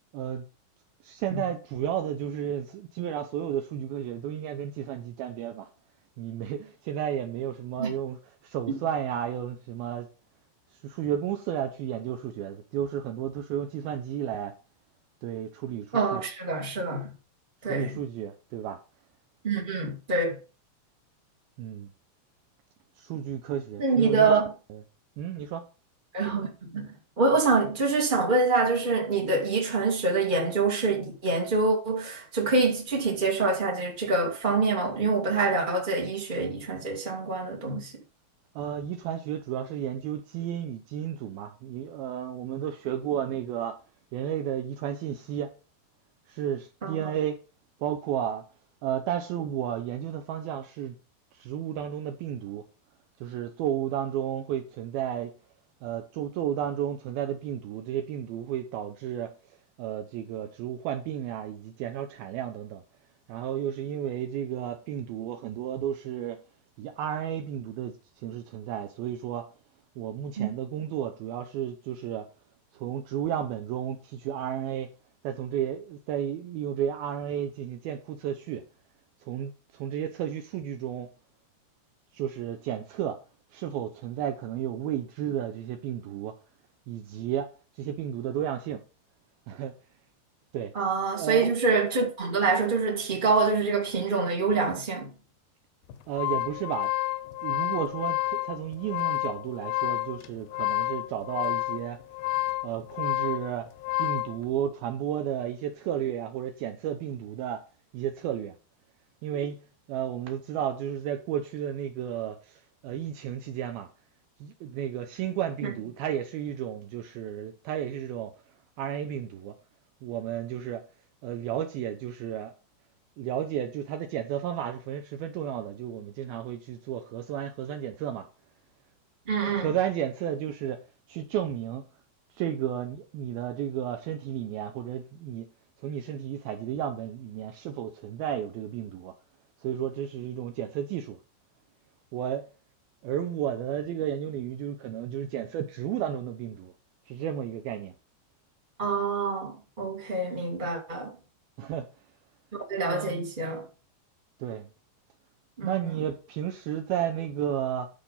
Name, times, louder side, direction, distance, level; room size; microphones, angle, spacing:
voice 1, 0.1-0.5 1.0-5.7 6.2-10.1 10.8-14.6 15.2-16.2 17.6-18.8 21.6-21.9 23.0-24.3 24.7-24.8 25.2-25.6 38.6-43.8 44.1-45.5 46.3-47.4 47.8-48.4 48.8-51.0 51.3-52.6 53.2-55.3 55.8-59.3 59.8-62.8 63.3-66.4 66.8-69.5 70.0-72.3 72.7-74.9 75.2-78.6 79.2-81.1 82.1-83.2 83.5-86.4 86.9-88.8 89.5-89.7 90.5-90.7 91.1-91.5 96.1-96.9 97.4-102.0 102.6-103.7 104.0-107.6 107.9-108.5 109.2-109.6 109.9-113.9 114.4-118.3 118.8-119.5 120.0-120.8 121.2-122.5 123.2-128.3 129.5-130.8 131.1-131.8 132.3-135.5 135.8-139.1 139.6-141.2 142.1-142.4 143.0-146.7 147.1-147.9 151.6-151.9 152.8-153.3 154.4-154.7 155.6-157.9, right 10 dB, 80° right, 2.2 m, -32 dB
voice 2, 15.9-17.1 17.6-17.9 19.4-20.4 23.8-24.5 26.1-37.9 46.8-47.1 70.4-70.5 90.7-95.1 115.6-115.7 129.3-129.7 148.8-151.1 152.7-153.6 155.6-155.8, right 4 dB, 40° right, 0.6 m, -26 dB
sound 1, 95.9-104.4, left 18 dB, 80° left, 2.9 m, -30 dB
11.0 x 5.2 x 5.7 m
omnidirectional pair, 5.3 m